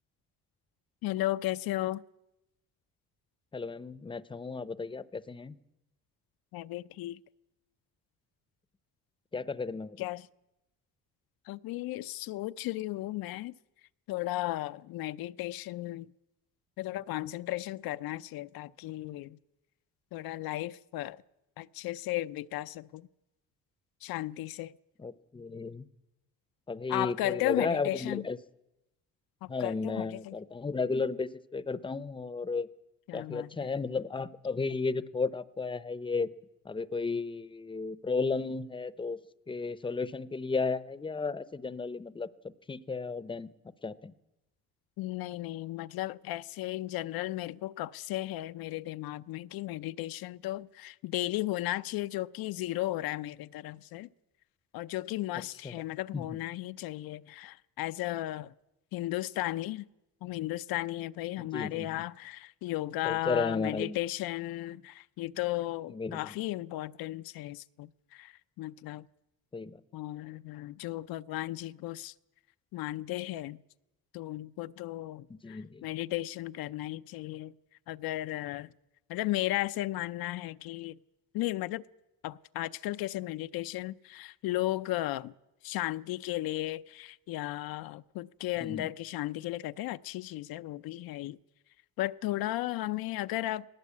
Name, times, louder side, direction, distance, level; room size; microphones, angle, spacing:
voice 1, 1.0-2.0 6.5-7.2 10.0-10.3 11.5-13.5 14.1-16.1 16.8-19.4 20.1-21.2 21.6-23.1 24.0-24.7 26.9-28.2 29.4-30.3 33.1-33.5 45.0-54.1 54.7-58.5 58.9-59.9 60.2-69.1 69.9-72.1 72.7-73.6 74.1-77.5 77.9-78.7 79.1-81.0 81.3-81.8 82.2-85.3 85.6-91.4 92.0-93.6, left 16 dB, 80° left, 0.6 m, -35 dB
voice 2, 3.5-5.5 9.3-10.0 25.0-25.9 26.7-28.4 29.5-32.7 33.1-36.3 36.6-43.5 43.8-44.1 55.4-55.7 56.1-56.4 61.4-62.0 63.0-64.0 65.9-66.4 69.5-69.8 75.3-75.9 88.6-88.9, left 4 dB, 15° left, 0.7 m, -34 dB
19.0 x 18.5 x 8.5 m
cardioid pair, 125°, 35 cm